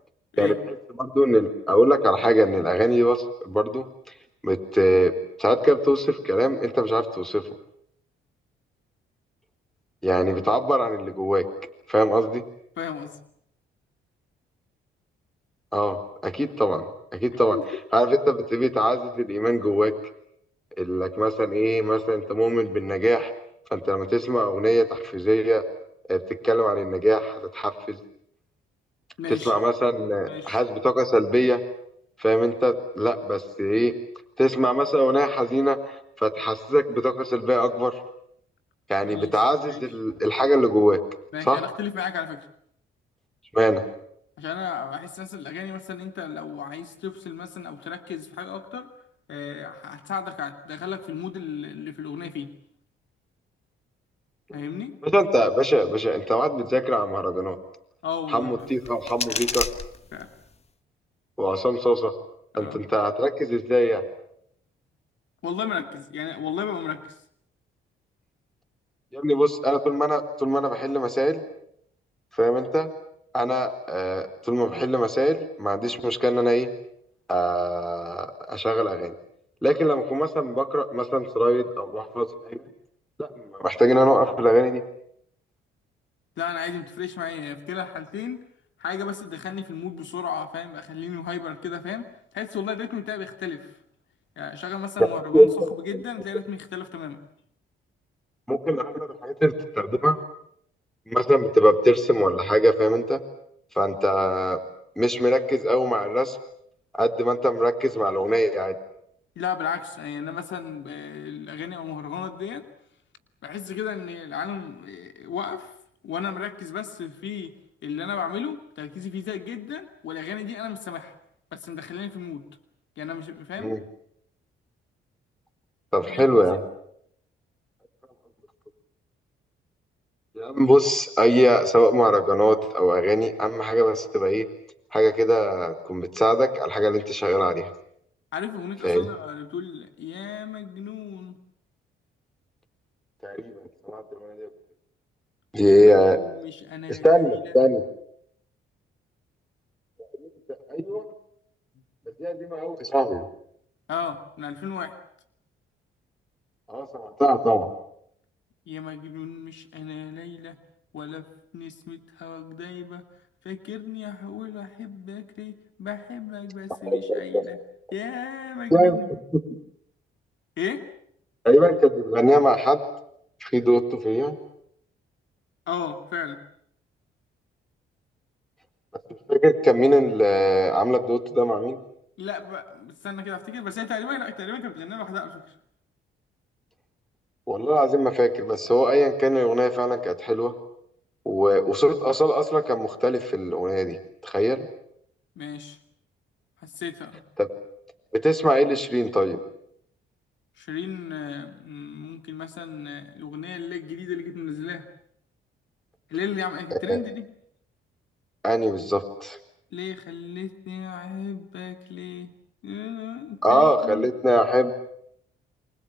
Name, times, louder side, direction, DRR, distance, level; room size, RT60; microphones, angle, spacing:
voice 1, 1.0-3.8 4.4-5.1 5.4-7.5 10.0-11.4 11.9-12.4 15.7-16.8 17.1-17.6 17.9-19.9 20.8-23.3 23.7-25.6 26.1-28.0 29.3-31.6 32.2-33.9 34.4-37.9 38.9-41.0 41.4-41.6 43.5-43.8 54.5-54.6 55.0-57.6 58.3-59.7 61.4-62.1 62.6-64.0 69.1-71.4 72.4-72.9 73.3-76.7 77.3-79.1 79.6-82.6 83.2-84.8 95.3-95.7 98.5-100.2 101.1-103.2 103.8-104.6 105.0-106.4 107.0-108.8 123.6-123.8 125.9-126.6 130.4-134.5 134.9-137.7 138.8-139.1 143.2-143.5 143.9-144.5 145.5-146.2 146.9-147.8 150.2-150.3 150.7-151.1 152.2-153.2 156.7-157.7 166.9-167.4 168.7-169.0 169.3-169.6 171.4-172.8 173.4-174.4 179.3-181.8 187.5-190.5 191.3-194.0 194.2-194.7 197.4-197.5 198.1-199.4 206.9-207.0 208.4-209.4 213.4-214.7, equal, ahead, 8 dB, 4.2 m, -22 dB
voice 2, 12.8-13.2 17.5-17.8 29.2-29.6 30.3-30.6 39.0-39.9 41.3-42.5 44.4-48.9 49.3-52.5 54.5-55.0 58.0-58.7 59.3-59.4 60.1-60.3 62.6-62.8 65.4-67.1 86.4-88.4 88.8-93.8 94.4-97.2 109.4-112.7 113.4-115.7 116.0-117.5 117.8-121.1 121.5-122.4 123.0-123.8 126.1-126.6 138.3-141.4 145.7-145.9 146.2-147.5 153.9-155.0 158.7-160.6 160.9-161.3 161.5-163.0 163.4-167.6 167.9-169.1 170.6-170.8 175.7-176.4 182.2-185.5 195.4-195.8 196.6-197.2 200.6-204.9 206.1-207.3 209.7-212.3 212.6-214.1, left 8 dB, 70° left, 7 dB, 2.7 m, -34 dB
sound 1, 58.6-60.6, left 5 dB, 30° left, 1.4 m, -32 dB
28.5 x 25.5 x 7.4 m, 0.69 s
cardioid pair, 90°, 20 cm